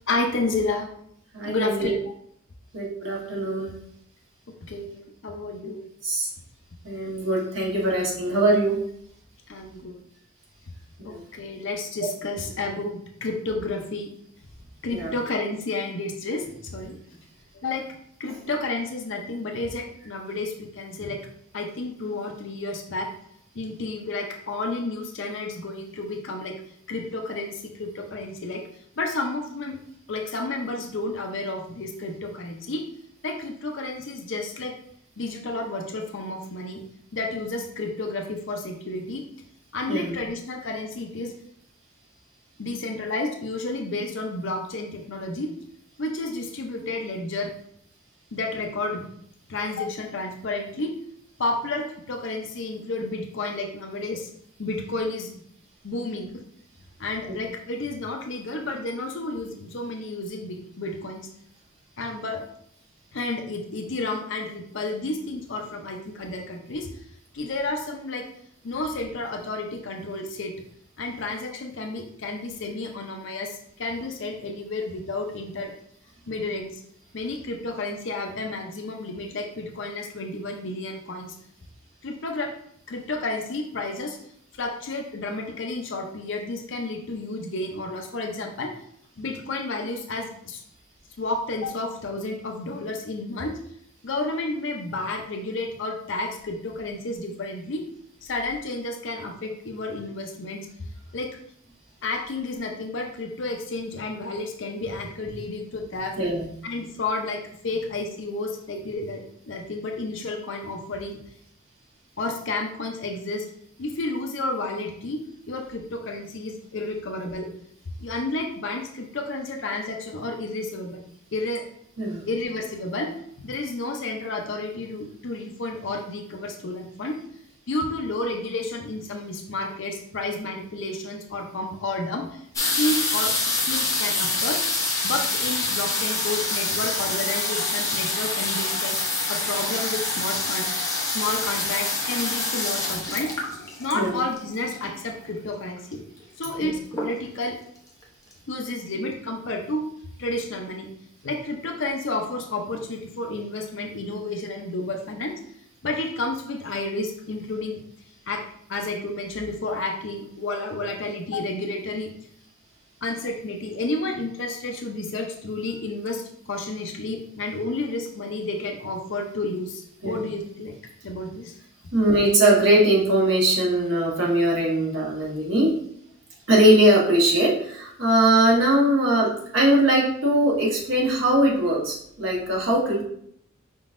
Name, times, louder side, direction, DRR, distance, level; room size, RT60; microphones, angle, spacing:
voice 1, 0.1-0.9 1.4-2.1 4.7-5.8 7.7-7.8 9.5-10.0 11.0-14.1 14.8-17.0 17.5-17.8 18.2-21.2 21.5-23.1 23.5-26.5 26.9-28.6 29.0-29.8 30.1-32.8 33.2-34.7 35.2-36.8 37.1-39.2 39.7-41.3 42.6-45.5 46.0-47.5 48.3-49.0 49.5-50.9 51.4-54.3 54.6-55.3 55.8-56.3 57.0-61.3 62.0-62.4 63.1-66.9 67.3-68.2 68.6-70.5 71.0-75.7 76.3-76.8 77.1-81.3 82.0-82.5 82.9-84.2 84.6-88.7 89.2-90.6 91.2-93.5 94.0-97.8 98.2-100.6 101.1-101.3 102.0-106.1 106.6-111.2 112.2-113.4 113.8-115.2 115.5-117.5 118.0-121.0 121.3-121.6 122.3-123.1 123.4-127.2 127.7-132.4 132.8-134.6 135.0-139.0 139.3-140.6 141.1-143.3 143.8-146.0 146.4-147.6 148.5-149.8 150.2-150.9 151.2-155.3 155.8-157.8 158.3-158.4 158.7-162.1 163.0-170.7 171.0-171.5, left 2 dB, 60° left, 3 dB, 0.6 m, -31 dB
voice 2, 1.3-1.9 2.7-3.7 6.0-6.3 6.8-8.8 11.0-11.2 14.9-15.1 39.9-40.1 57.3-57.4 106.2-106.5 122.0-122.2 143.9-144.1 146.6-146.7 170.0-170.2 171.9-175.7 176.5-183.0, right 1 dB, 65° right, -4 dB, 1.4 m, -21 dB
sound 1, 132.6-145.1 145.9-146.0 146.2-146.6 146.9-147.5 148.0-148.1 148.3-148.4, left 3 dB, 15° left, 0.8 m, -26 dB
5.0 x 3.7 x 2.5 m, 0.69 s
head